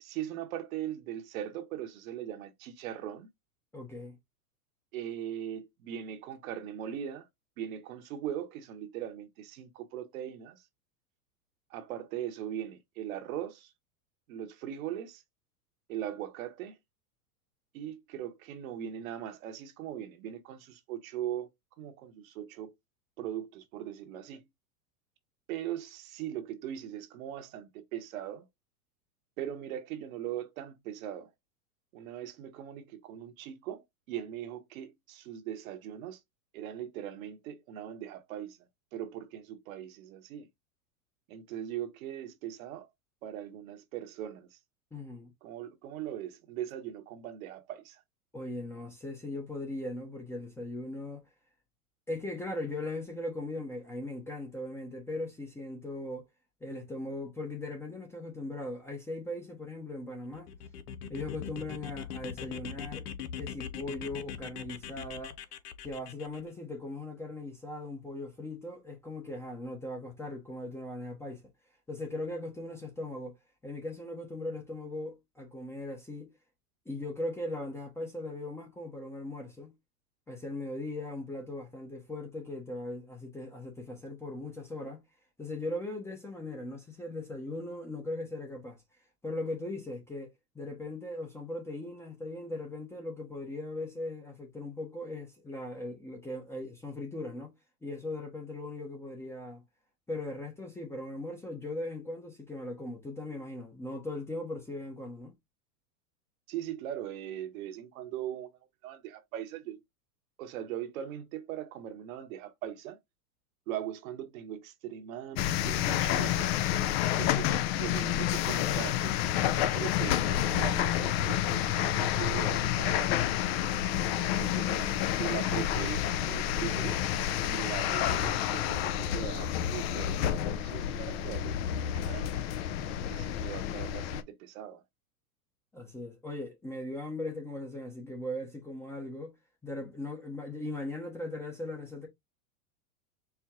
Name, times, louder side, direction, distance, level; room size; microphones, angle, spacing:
voice 1, 0.0-3.3 4.9-7.3 7.6-10.6 11.7-13.7 14.3-15.2 15.9-16.8 17.7-21.5 21.8-22.7 23.2-24.4 25.5-28.4 29.4-31.3 31.9-36.2 36.5-38.6 38.9-40.5 41.3-42.9 43.2-44.6 45.4-48.0 106.5-108.5 108.8-109.8 110.4-113.0 113.7-116.5 117.2-117.5 117.8-123.3 123.9-127.1 127.4-132.4 133.1-134.8, right 11 dB, 60° right, 1.1 m, -40 dB
voice 2, 3.7-4.2 44.9-45.3 48.3-51.3 52.1-56.3 56.6-60.5 61.1-63.1 63.4-65.4 65.8-71.4 71.9-73.3 73.6-76.3 76.9-79.7 80.3-85.0 85.4-88.8 89.2-97.5 97.8-99.6 100.1-105.3 133.0-133.5 135.7-139.4 139.6-142.1, left 2 dB, 5° left, 0.8 m, -39 dB
sound 1, 60.3-66.4, left 8 dB, 75° left, 0.8 m, -41 dB
sound 2, 115.3-134.2, left 11 dB, 45° left, 0.5 m, -29 dB
4.6 x 2.1 x 3.6 m
hypercardioid pair, 130°, 46 cm